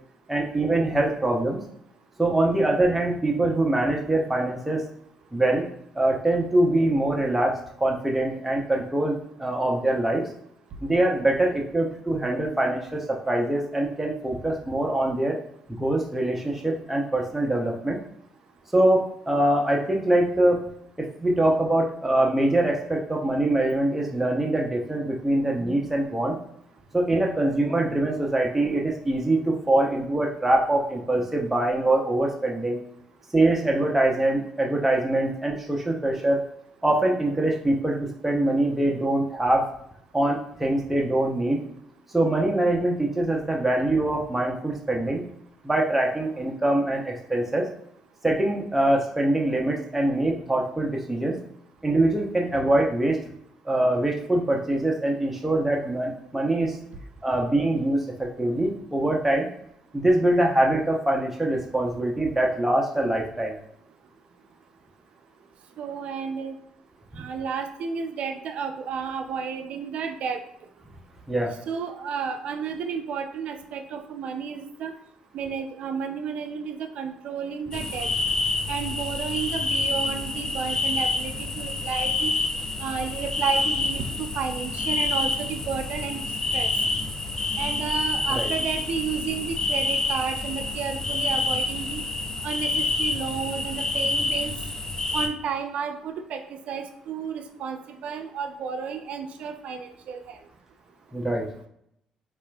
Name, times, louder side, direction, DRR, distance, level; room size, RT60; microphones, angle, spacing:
voice 1, 0.3-1.6 2.2-4.9 5.3-5.7 5.9-10.3 10.8-15.4 15.7-18.0 18.7-20.6 21.0-26.4 26.9-32.8 33.3-36.4 36.8-39.7 40.1-41.6 42.1-45.3 45.6-47.7 48.2-51.4 51.8-53.2 53.6-56.8 57.2-59.5 59.9-63.6 71.3-71.5 88.3-88.5 101.1-101.5, right 1 dB, 10° right, -1 dB, 0.7 m, -23 dB
voice 2, 65.8-66.6 67.2-70.4 71.7-74.9 75.3-78.1 78.7-82.3 82.8-86.2 86.5-86.7 87.6-92.0 92.4-94.5 95.1-100.4, right 6 dB, 65° right, 7 dB, 0.4 m, -32 dB
sound 1, 77.7-95.3, left 3 dB, 30° left, 0.5 m, -27 dB
4.1 x 2.4 x 2.3 m, 0.73 s
supercardioid pair, 70°, 2 cm